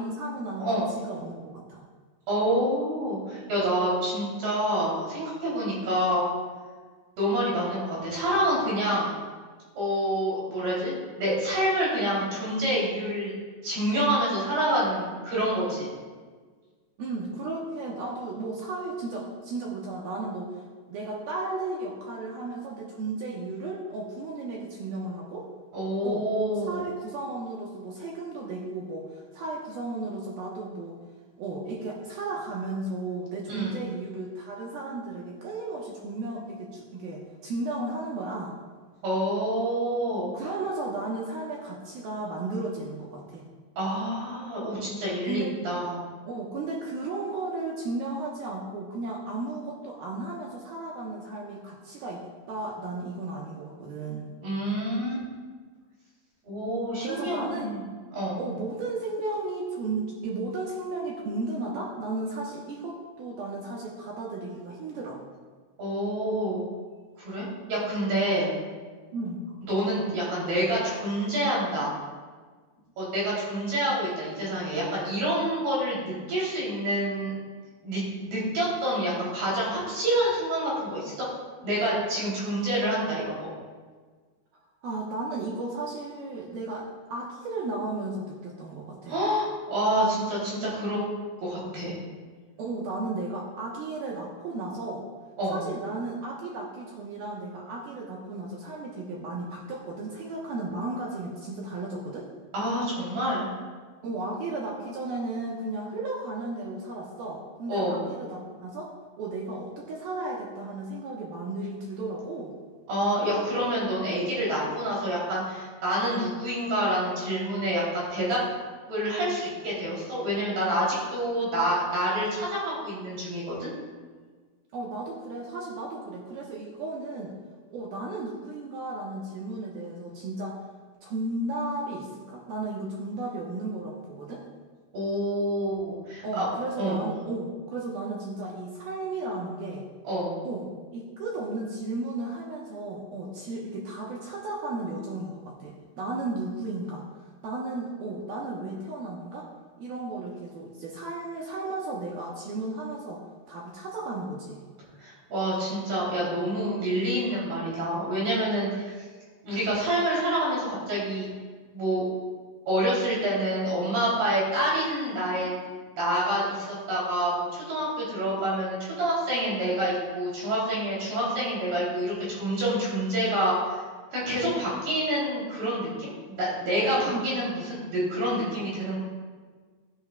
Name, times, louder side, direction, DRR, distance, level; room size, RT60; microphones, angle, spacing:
voice 1, 0.0-0.7 1.0-1.8 17.0-20.5 20.9-25.5 26.0-26.3 26.5-31.0 31.4-38.6 40.2-43.5 45.3-45.6 46.2-54.3 57.0-57.7 58.4-65.2 69.1-69.4 84.8-89.2 92.6-95.0 95.5-102.3 104.0-108.9 109.2-112.5 124.7-127.3 127.7-130.6 131.0-134.4 136.2-139.8 140.4-140.7 140.9-147.1 147.4-149.5 149.8-153.2 153.5-154.6 177.0-177.3, right 2 dB, 75° right, -3 dB, 2.3 m, -34 dB
voice 2, 0.6-0.9 2.3-6.3 7.2-9.1 9.7-13.3 13.6-15.9 25.7-26.9 33.5-33.7 39.0-40.3 43.8-46.0 54.4-55.2 56.4-57.8 58.1-58.4 65.8-66.6 67.2-68.5 69.7-71.9 73.0-77.3 77.8-81.3 81.6-83.5 89.1-91.1 91.4-92.0 95.4-95.6 102.5-103.5 107.7-108.0 112.9-118.4 118.9-123.7 134.9-136.5 136.8-137.1 140.0-140.3 155.0-159.0 159.4-161.3 161.7-162.0 162.7-165.6 166.0-173.8 174.1-179.0, right 1 dB, 55° right, -7 dB, 4.9 m, -27 dB
15.0 x 13.5 x 2.3 m, 1.5 s
omnidirectional pair, 5.7 m